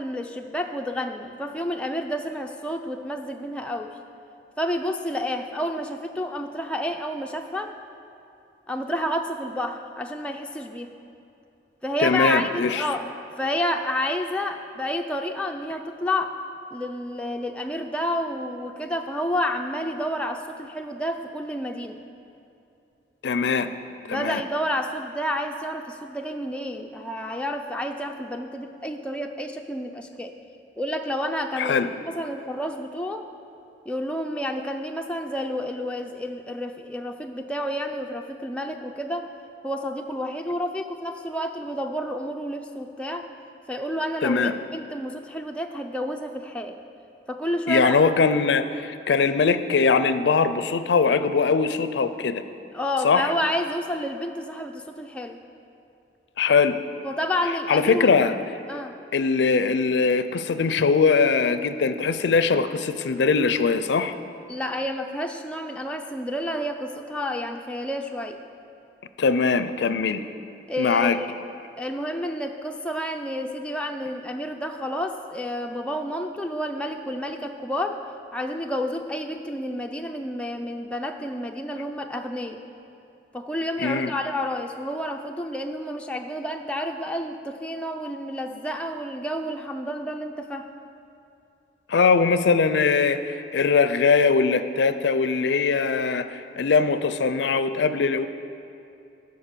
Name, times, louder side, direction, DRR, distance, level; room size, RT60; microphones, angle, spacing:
voice 1, 0.0-4.0 4.6-7.7 8.7-10.9 11.8-13.0 13.4-16.4 16.7-22.0 24.1-30.3 30.8-33.3 33.9-39.3 39.6-43.3 43.7-44.4 44.7-46.8 47.3-47.9 52.7-55.4 57.0-58.1 58.7-59.0 64.5-68.4 70.7-71.3 71.8-78.0 78.3-82.6 83.3-90.7, equal, 5° left, 3 dB, 0.4 m, -30 dB
voice 2, 12.0-12.9 23.2-23.7 24.0-24.4 31.6-31.9 44.2-44.5 47.7-52.4 53.0-53.3 56.4-56.8 57.7-58.4 59.1-64.1 69.2-70.2 70.8-71.2 83.8-84.1 91.9-98.3, left 5 dB, 85° left, 11 dB, 0.4 m, -21 dB
12.0 x 5.3 x 6.7 m, 2.7 s
head